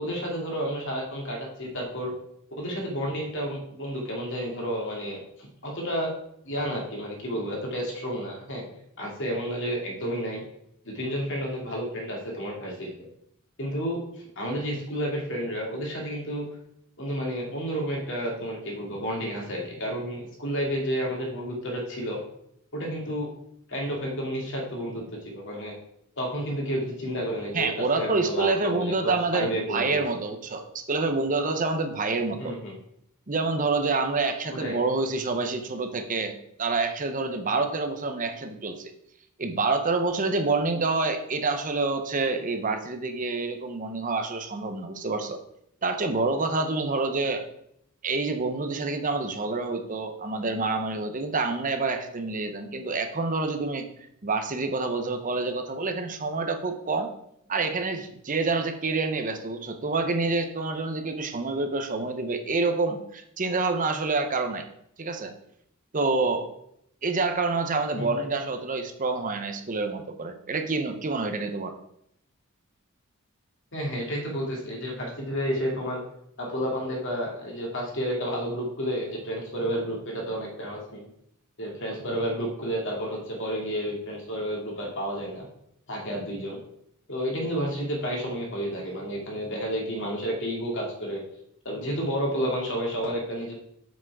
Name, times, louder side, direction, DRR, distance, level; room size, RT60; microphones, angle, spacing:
voice 1, 0.0-2.1 2.6-6.1 6.4-8.6 9.0-10.4 10.8-12.9 13.6-16.5 17.0-22.2 22.7-23.3 23.7-25.7 26.2-30.0 32.4-32.8 34.5-34.8 67.9-68.1 73.7-76.0 76.4-81.1 81.6-85.5 85.9-86.6 87.1-91.2 91.6-93.5, equal, 60° left, -1 dB, 2.5 m, -31 dB
voice 2, 27.5-32.6 33.3-38.9 39.4-45.4 45.8-47.4 48.0-53.9 54.2-57.1 57.5-64.7 65.0-65.3 65.9-66.5 67.0-71.7, right 3 dB, 35° right, 6 dB, 0.8 m, -27 dB
7.3 x 6.2 x 4.7 m, 0.73 s
head